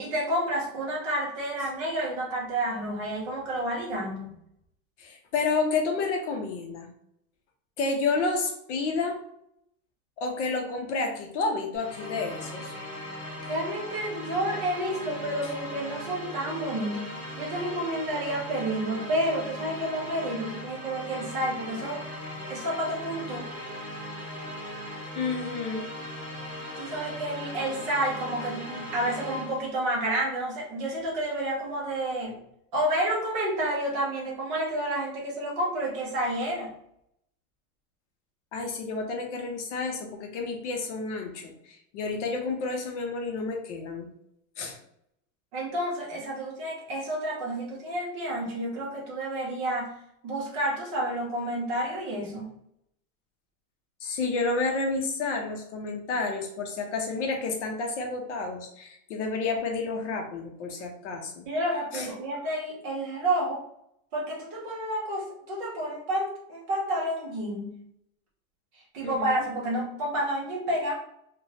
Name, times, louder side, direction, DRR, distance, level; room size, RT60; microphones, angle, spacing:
voice 1, 0.0-4.3 13.5-17.1 17.4-22.0 22.5-23.5 26.8-32.4 32.7-36.7 45.5-49.9 50.2-52.5 61.5-63.6 64.1-67.8 68.9-70.9, right 1 dB, 25° right, -3 dB, 0.5 m, -30 dB
voice 2, 5.0-6.9 7.8-9.2 10.2-12.7 25.2-25.9 38.5-44.1 44.6-44.8 54.0-61.5 61.9-62.1 69.0-69.3, left 3 dB, 50° left, 3 dB, 0.7 m, -30 dB
sound 1, 11.7-29.7, left 1 dB, 10° left, 1.4 m, -39 dB
3.3 x 2.2 x 2.7 m, 0.75 s
supercardioid pair, 175°, 44 cm